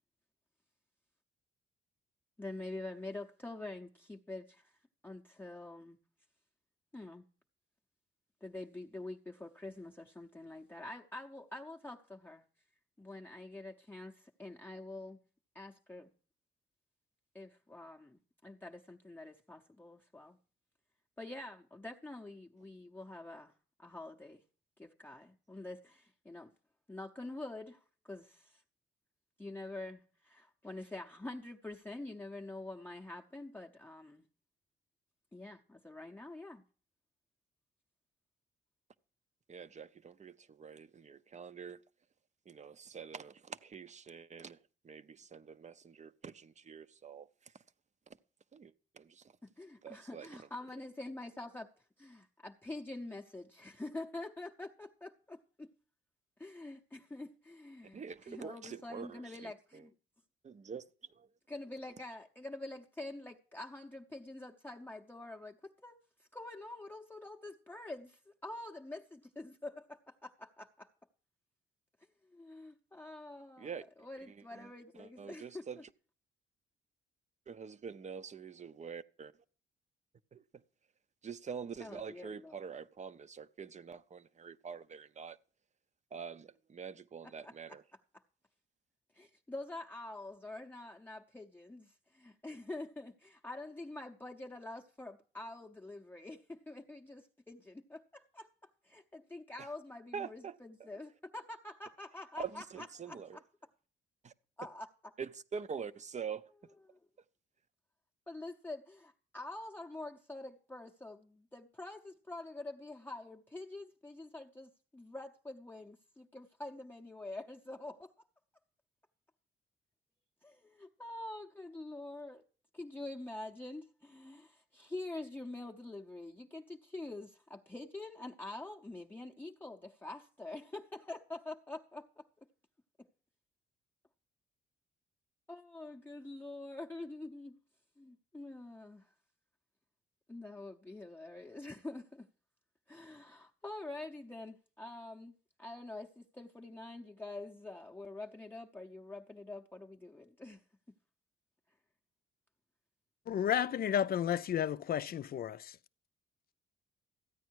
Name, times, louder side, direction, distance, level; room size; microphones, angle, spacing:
voice 1, 2.4-6.0 6.9-7.3 8.4-12.4 13.0-15.2 15.5-16.1 17.3-20.4 21.2-23.5 23.8-24.4 24.8-26.5 26.9-28.6 29.4-34.3 35.3-36.6 49.4-51.7 52.0-55.7 56.4-59.9 61.5-70.9 72.2-75.6 81.8-82.6 87.4-87.5 89.1-98.5 98.8-103.2 104.6-104.9 106.9-107.0 108.3-118.1 120.4-122.4 122.7-132.5 135.5-137.6 138.0-139.1 140.3-142.3 142.9-150.6, left 2 dB, 10° left, 0.8 m, -46 dB
voice 2, 39.5-41.8 42.5-47.6 48.1-48.2 48.5-49.4 49.8-50.5 57.9-59.9 60.4-61.3 73.6-73.8 74.2-75.8 77.5-79.3 80.3-80.6 81.2-85.4 86.1-87.8 99.6-99.7 100.1-100.9 102.4-103.4 104.2-104.3 105.2-106.7, right 6 dB, 35° right, 0.7 m, -46 dB
voice 3, 153.3-155.8, left 9 dB, 50° left, 0.5 m, -32 dB
14.0 x 9.2 x 4.6 m
cardioid pair, 90°, 20 cm